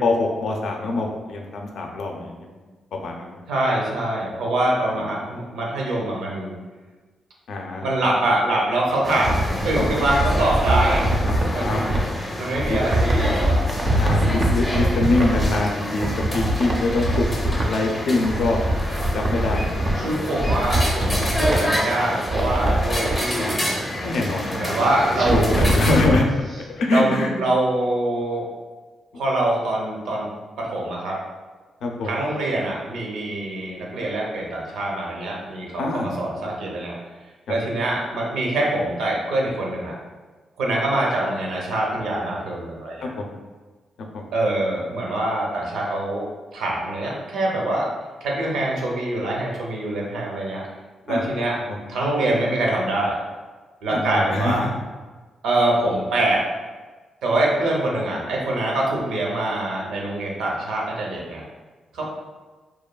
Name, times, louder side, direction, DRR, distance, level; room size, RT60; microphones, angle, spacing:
voice 1, 0.0-2.4 2.9-3.3 4.8-5.2 7.5-7.8 11.2-11.9 12.7-12.8 14.0-18.6 19.1-20.1 24.0-26.3 26.6-27.3 31.8-32.2 35.8-36.1 37.5-37.6 43.2-43.3 44.1-44.2 51.1-51.2 51.7-51.8 53.9-54.7 58.0-58.3, left 2 dB, 70° left, 1 dB, 0.4 m, -24 dB
voice 2, 3.5-6.6 7.8-11.1 11.5-11.9 12.4-13.6 19.4-19.6 20.0-23.7 24.5-25.6 26.9-28.4 29.1-30.3 30.6-31.2 32.0-36.9 37.5-39.9 40.6-43.1 44.3-46.3 46.5-47.9 48.2-50.6 51.1-51.5 51.9-53.2 53.8-54.7 55.4-56.4 57.2-61.4 61.9-62.0, right 1 dB, 90° right, -2 dB, 0.6 m, -24 dB
sound 1, 8.9-12.1 12.5-15.7 16.0-17.9 18.2-20.0 20.4-21.9 22.2-23.2 25.1-26.2 26.5-26.6, right 1 dB, 40° right, 0.4 m, -23 dB
sound 2, 9.0-26.0, equal, 15° left, 0.5 m, -28 dB
2.9 x 2.2 x 2.2 m, 1.3 s
cardioid pair, 125°, 0 cm